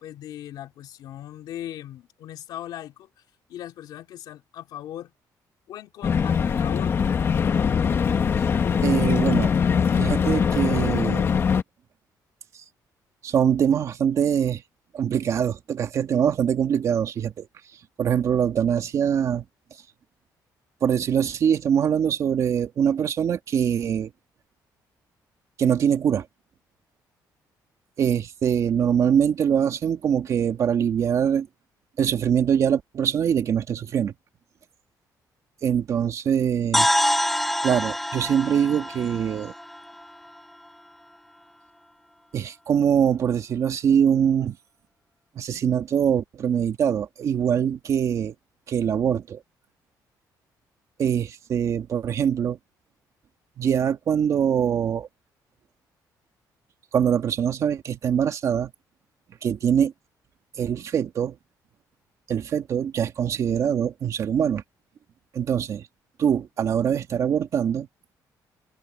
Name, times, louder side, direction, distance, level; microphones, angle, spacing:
voice 1, 0.0-3.1 3.5-5.1 5.7-7.1, left 12 dB, 70° left, 2.7 m, -38 dB
Bus Ambience Gwangju to Mokpo, 6.0-11.6, left 6 dB, 35° left, 1.1 m, -22 dB
voice 2, 8.8-9.5 10.0-11.2 13.2-14.6 14.9-17.5 18.0-19.4 20.8-24.1 25.6-26.2 28.0-31.5 32.0-34.1 35.6-37.0 37.6-39.5 42.3-44.5 45.3-48.3 48.7-49.4 51.0-52.6 53.6-55.1 56.9-58.7 59.4-59.9 60.6-61.3 62.3-64.6 65.3-65.9 66.2-67.9, right 8 dB, 45° right, 1.8 m, -23 dB
sound 1, 36.7-40.7, equal, ahead, 0.6 m, -26 dB
cardioid pair, 160°, 7 cm